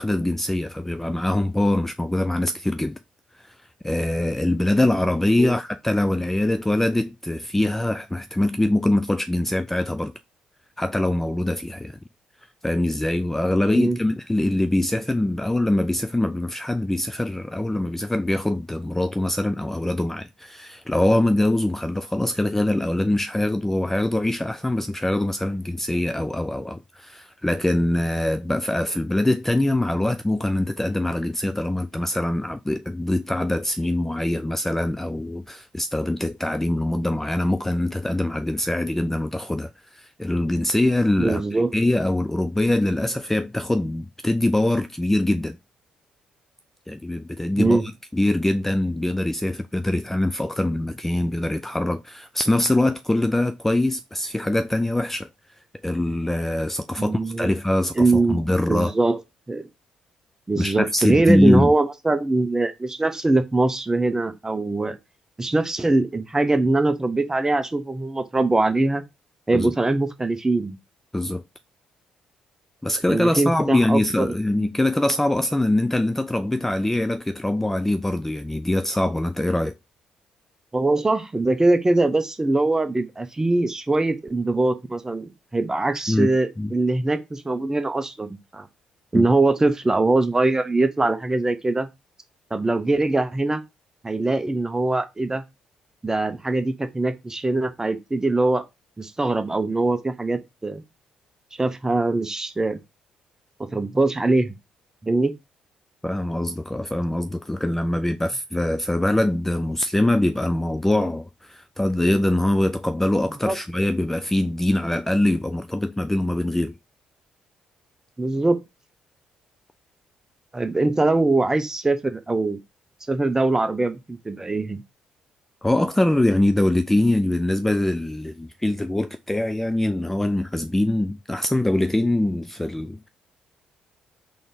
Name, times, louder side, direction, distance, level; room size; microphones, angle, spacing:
voice 1, 0.0-3.0 3.4-3.5 3.8-10.1 10.8-12.0 12.6-45.6 46.9-47.8 48.1-55.3 55.8-58.9 60.6-61.7 69.5-69.7 71.1-71.4 72.8-79.7 86.1-86.3 86.6-86.7 89.1-89.3 106.0-116.8 125.6-133.1, left 1 dB, 10° left, 0.4 m, -23 dB
voice 2, 41.2-41.8 47.6-47.9 57.0-57.6 57.9-58.4 58.7-59.2 59.5-59.7 60.5-65.0 65.4-69.0 69.5-70.8 73.1-74.7 80.7-88.7 89.1-91.9 92.5-93.6 94.0-95.4 96.0-98.6 99.0-100.8 101.6-102.8 103.6-104.5 105.0-105.3 113.4-113.6 118.2-118.6 120.5-122.6 123.1-124.8, right 2 dB, 20° right, 0.8 m, -22 dB
3.9 x 3.4 x 3.7 m
hypercardioid pair, 45°, 3 cm